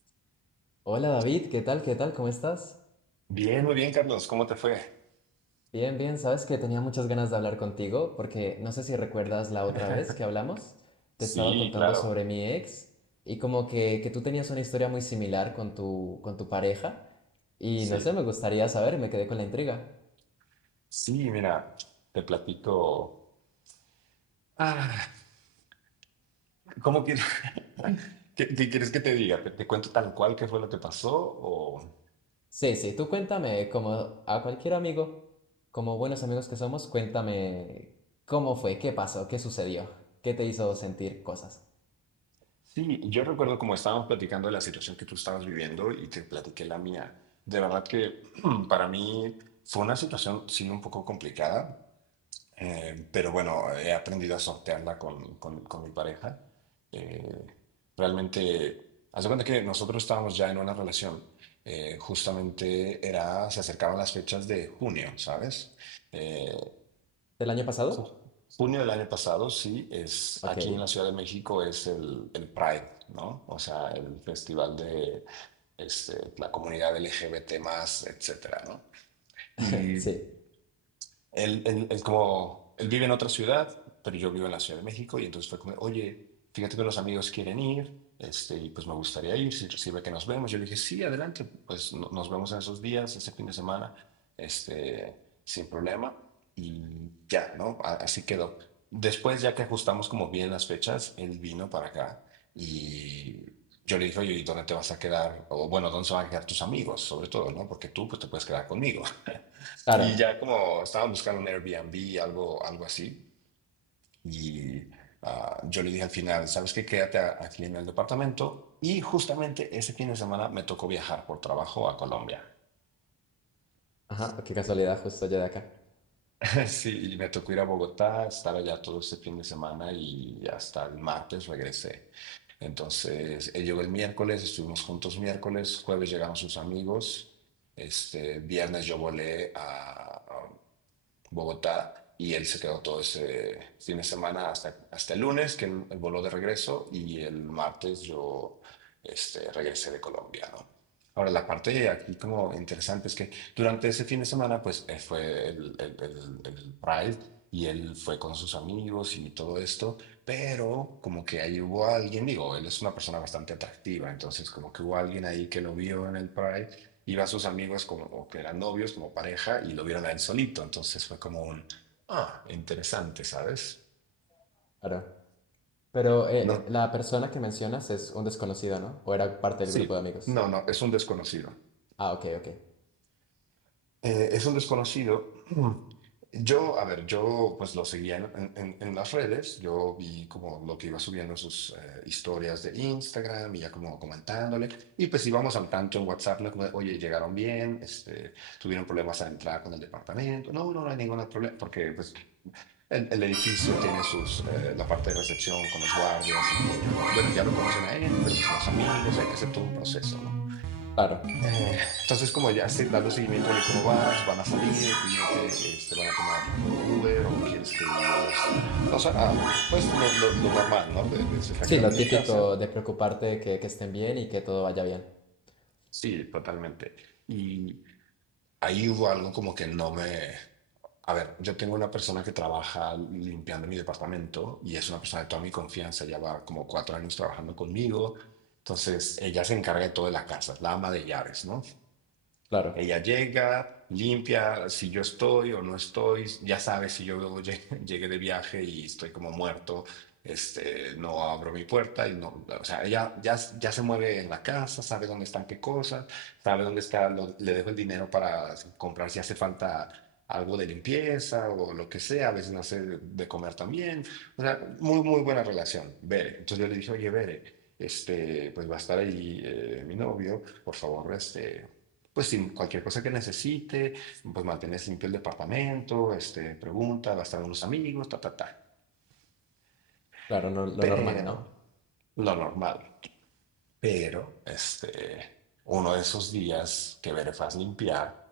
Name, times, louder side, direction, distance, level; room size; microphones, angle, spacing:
voice 1, 0.9-2.6 5.7-10.7 11.2-12.8 13.3-17.0 17.6-19.9 32.5-35.1 35.7-37.9 38.3-40.0 40.2-41.6 67.4-68.0 70.6-70.8 79.6-80.2 109.9-110.1 124.1-125.6 174.8-175.0 175.9-180.1 182.0-182.6 211.0-211.2 221.6-225.0 242.5-242.7 280.3-281.3, left 2 dB, 10° left, 0.6 m, -29 dB
voice 2, 3.3-4.9 9.7-10.2 11.2-12.1 17.8-18.1 20.9-21.7 22.1-23.1 24.6-25.2 26.7-31.9 42.8-47.1 47.5-49.3 49.7-51.8 52.6-56.4 56.9-57.5 58.0-58.7 59.1-66.7 68.0-68.1 68.6-75.5 75.8-79.0 79.4-80.1 81.3-83.7 84.0-86.1 86.5-87.9 88.2-93.9 94.4-95.2 95.5-96.1 96.6-98.5 98.9-102.2 102.6-103.5 103.9-113.2 114.2-122.5 124.2-124.3 126.4-137.2 137.8-140.5 141.3-141.9 142.2-150.6 151.2-157.2 157.5-171.8 172.1-173.8 176.4-176.6 179.7-179.9 180.3-181.6 184.0-185.8 186.3-202.2 202.5-202.6 202.9-210.7 211.4-222.5 225.9-227.8 228.6-230.5 231.1-238.3 238.7-241.7 242.8-260.0 260.3-267.4 267.8-271.7 272.2-278.5 280.1-280.4 280.8-281.4 282.2-282.9 283.8-285.3 285.7-288.1, right 12 dB, 80° right, 0.5 m, -31 dB
sound 1, 203.3-222.3, right 6 dB, 50° right, 1.0 m, -29 dB
12.0 x 4.8 x 6.0 m
wide cardioid pair, 130°, 42 cm